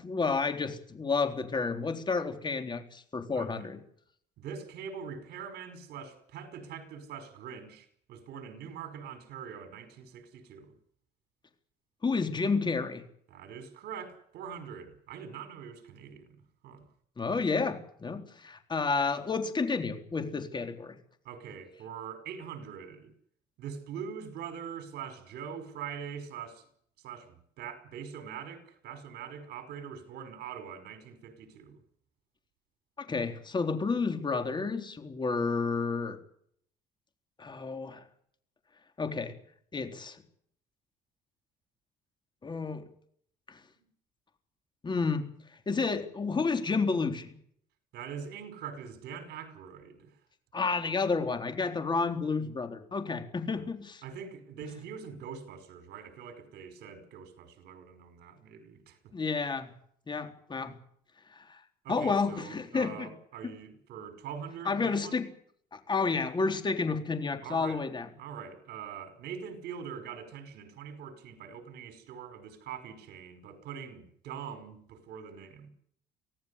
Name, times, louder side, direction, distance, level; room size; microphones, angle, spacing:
voice 1, 0.0-3.8 12.0-13.0 17.2-21.0 33.0-36.2 37.4-38.0 39.0-39.4 39.7-40.2 42.4-42.8 43.5-43.6 44.8-45.3 45.7-47.3 50.5-54.0 59.1-59.7 60.1-60.8 61.3-61.6 61.9-63.1 63.4-63.5 64.7-65.3 65.7-68.1, left 4 dB, 25° left, 3.8 m, -30 dB
voice 2, 3.3-3.7 4.4-10.7 13.3-16.3 16.6-16.8 21.2-23.1 23.6-26.7 27.0-31.8 47.9-50.2 53.5-53.7 54.0-59.0 61.8-65.2 67.4-67.8 68.2-75.7, right 7 dB, 75° right, 5.3 m, -43 dB
25.5 x 16.5 x 8.4 m
cardioid pair, 110°, 17 cm